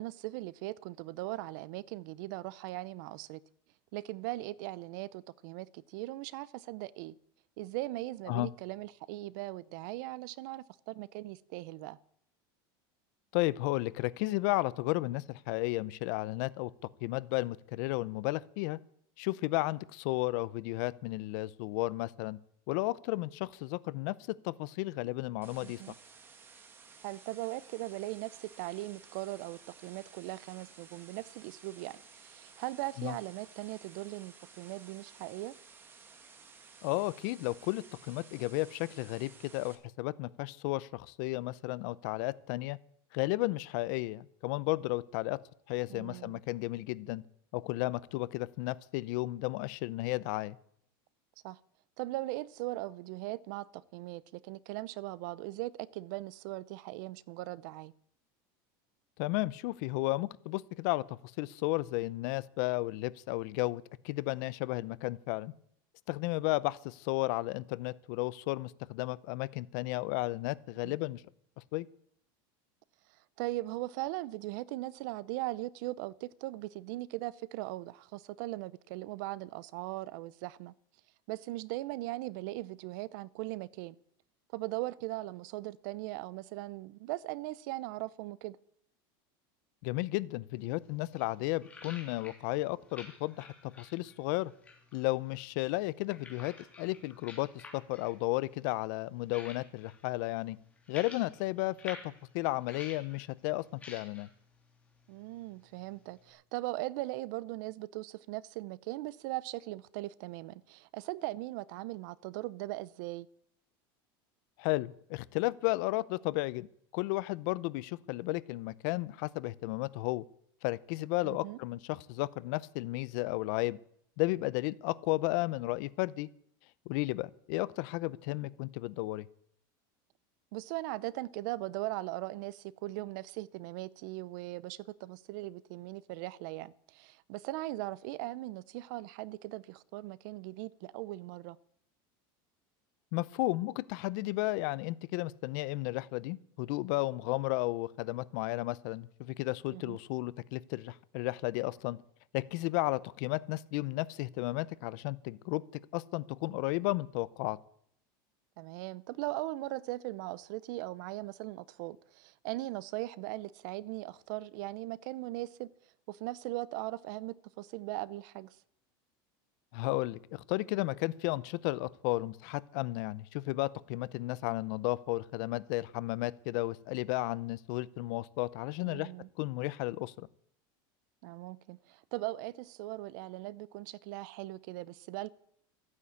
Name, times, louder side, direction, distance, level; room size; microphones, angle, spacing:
voice 1, 0.0-3.4 3.9-7.1 7.6-12.0 25.6-25.9 27.0-35.5 45.9-46.4 51.4-51.6 52.0-57.9 70.8-70.9 73.4-80.7 81.3-84.0 84.5-88.6 105.1-113.3 121.2-121.6 130.5-141.6 149.7-150.0 158.6-165.7 166.1-168.5 178.8-179.3 181.2-185.3, right 18 dB, 55° right, 0.6 m, -39 dB
voice 2, 13.3-16.7 17.0-18.8 19.2-22.4 22.7-25.8 33.0-33.2 36.8-42.8 43.1-45.4 45.7-47.2 47.5-50.6 59.2-65.5 66.1-71.2 71.7-71.9 89.8-94.5 94.9-100.6 100.9-104.3 114.6-116.7 116.9-120.2 120.6-123.8 124.2-126.3 126.9-129.3 143.1-152.0 152.3-155.6 155.9-157.6 169.7-179.1 179.4-180.3, left 20 dB, 55° left, 0.6 m, -33 dB
sound 1, 25.4-39.8, right 5 dB, 20° right, 1.6 m, -56 dB
sound 2, 90.6-106.3, left 4 dB, 10° left, 3.3 m, -53 dB
14.0 x 9.6 x 8.5 m
supercardioid pair, 165°, 12 cm